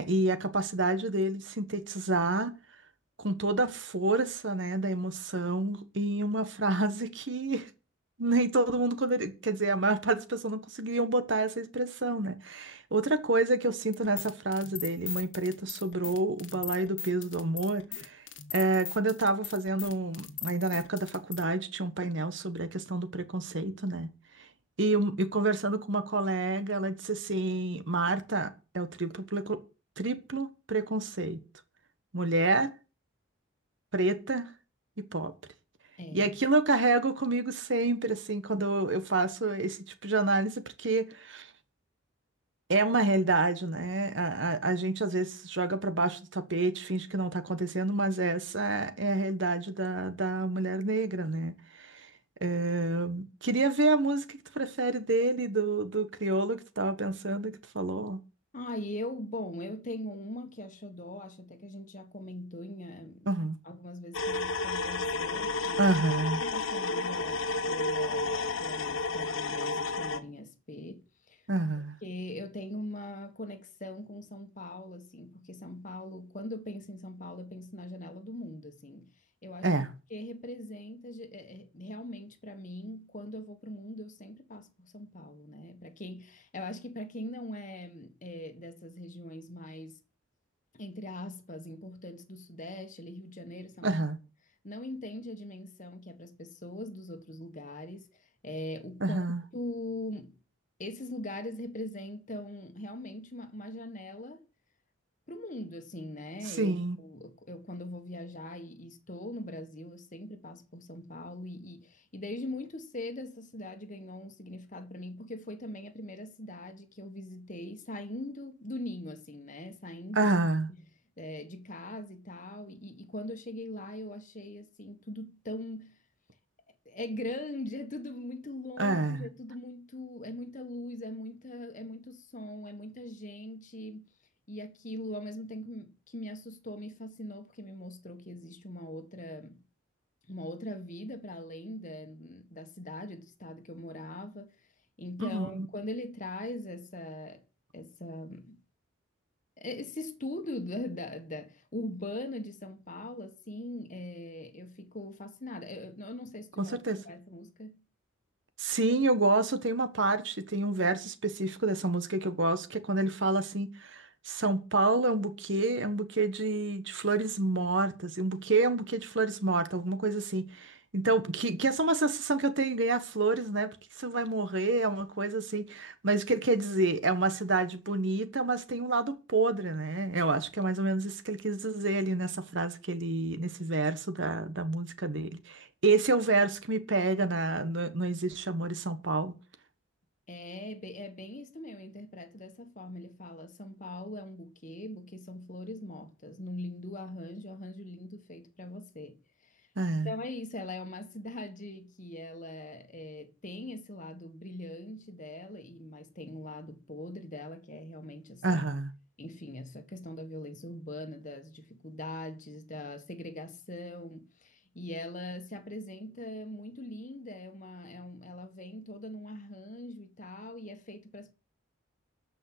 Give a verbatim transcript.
E a capacidade dele de sintetizar com toda a força, né, da emoção em uma frase que nem todo mundo, quando ele- quer dizer, a maior parte das pessoas não conseguiriam botar essa expressão, né? Outra coisa que eu sinto nessa frase dele, Mãe Preta sobrou o balaio do peso do amor, é, quando eu estava fazendo, ainda na época da faculdade, tinha um painel sobre a questão do preconceito, né? E, eu- e conversando com uma colega, ela disse assim: Marta, é o triplo, preco- triplo preconceito. Mulher, preta e pobre. E É, aquilo eu carrego comigo sempre, assim, quando eu eu faço esse tipo de análise, porque é uma realidade, né? A, a, a gente às vezes joga para baixo do tapete, finge que não está acontecendo, mas essa é a realidade da, da mulher negra, né? É, queria ver a música que tu prefere dele, do, do Criolo, que tu estava pensando, que tu falou. Ah, e eu, bom, eu tenho uma que é a Xodó, acho até que a gente já comentou em eh, Uhum. algumas vezes que a gente conversou, que eu sou muito Aham. apaixonada pela, pela música do Não Existe Amor em S P, Aham. porque eu tenho uma conexão com São Paulo, assim, porque São Paulo, quando eu penso em São Paulo, eu penso na janela do mundo, assim. Eu acho que É. porque representa ge- é, é, realmente para mim, quando eu vou para o mundo, eu sempre passo por São Paulo, né? Para quem, eu acho que para quem não é, é, dessas regiões mais, entre aspas, importantes do Sudeste, ali Rio de Janeiro, São Paulo, Aham. não entende a dimensão que é para as pessoas dos outros lugares, é, o Aham. quanto esses lugares representam realmente uma, uma janela para o mundo, assim, né? Eu, Sim. eu, quando eu vou viajar e, e estou no Brasil, eu sempre passo por São Paulo e, e, e desde muito cedo essa cidade ganhou um significado para mim, porque foi também a primeira cidade que eu visitei saindo do ninho, assim, né? Saindo de, Aham. é, de casa e tal. E, e quando eu cheguei lá, eu achei, assim, tudo tão é grande, é tudo muito longe, é É. tudo muito, é muita luz, é muita, é muito som, é muita gente. E aquilo, ao mesmo tempo que me assustou, me fascinou, porque me mostrou que existe uma outra, uma outra vida para além da, da cidade, do estado que eu morava. Então, Uhum. quando ele traz essa, essa esse estudo da, da, da- urbano de São Paulo, assim, é, eu fico fascinada. Eu, eu não sei se tu Com já ouviu certeza. essa música. Sim, eu gosto. Tem uma parte, tem um verso específico dessa música que eu gosto, que é quando ele fala assim: São Paulo é um buquê, é um buquê de, de flores mortas, e um buquê é um buquê de flores mortas, alguma coisa assim. Então, que, que essa é uma sensação que eu tenho em ganhar flores, né? Porque isso vai morrer, é uma coisa assim. Mas o que ele quer dizer? É uma cidade bonita, mas tem um lado podre, né? Eu acho que é mais ou menos isso que ele quis dizer ali nessa frase que ele, nesse verso da, da música dele. Esse é o verso que me pega na, no, Não Existe Amor em São Paulo. É, be- é bem isso também, eu interpreto dessa forma. Ele fala: São Paulo é um buquê, buquê são flores mortas, num lindo arranjo, arranjo lindo feito para você. Então É, é isso, ela é uma cidade que ela é, tem esse lado brilhante dela, e mas tem um lado podre dela, que é realmente essa, aham, enfim, essa questão da violência urbana, das dificuldades, da segregação. E ela se apresenta muito linda, é uma, é um, ela vem toda num arranjo e tal, e é feito para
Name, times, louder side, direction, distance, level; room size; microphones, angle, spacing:
voice 1, 0.0-2.5 3.2-7.7 8.2-18.2 18.5-24.1 24.8-29.6 30.0-31.4 32.1-32.7 33.9-34.5 35.1-35.3 36.1-39.8 40.0-41.5 42.7-51.5 51.8-51.9 52.4-58.2 63.3-63.6 65.8-66.4 71.5-72.0 79.6-79.9 93.8-94.2 99.0-99.4 106.6-107.0 120.2-120.7 128.8-129.2 145.2-145.7 156.6-157.0 158.6-173.7 174.0-189.3 199.8-200.1 208.4-208.9, right 2 dB, 65° right, 1.3 m, -28 dB
sound 1, 13.9-21.4, left 11 dB, 65° left, 1.5 m, -39 dB
voice 2, 36.0-36.4 58.5-63.3 63.6-66.0 66.4-71.4 72.0-79.1 79.4-79.7 80.1-90.0 90.7-93.9 94.6-99.2 99.5-100.4 100.8-104.4 105.3-120.3 120.7-120.8 121.2-126.0 126.8-134.1 134.5-139.6 140.3-144.5 145.0-147.4 147.7-148.6 149.6-157.8 171.0-171.2 190.3-199.7 200.0-208.6 209.2-221.3, left 1 dB, 40° left, 1.6 m, -41 dB
sound 2, 64.1-70.2, left 3 dB, 80° left, 1.2 m, -31 dB
13.0 x 5.5 x 7.8 m
head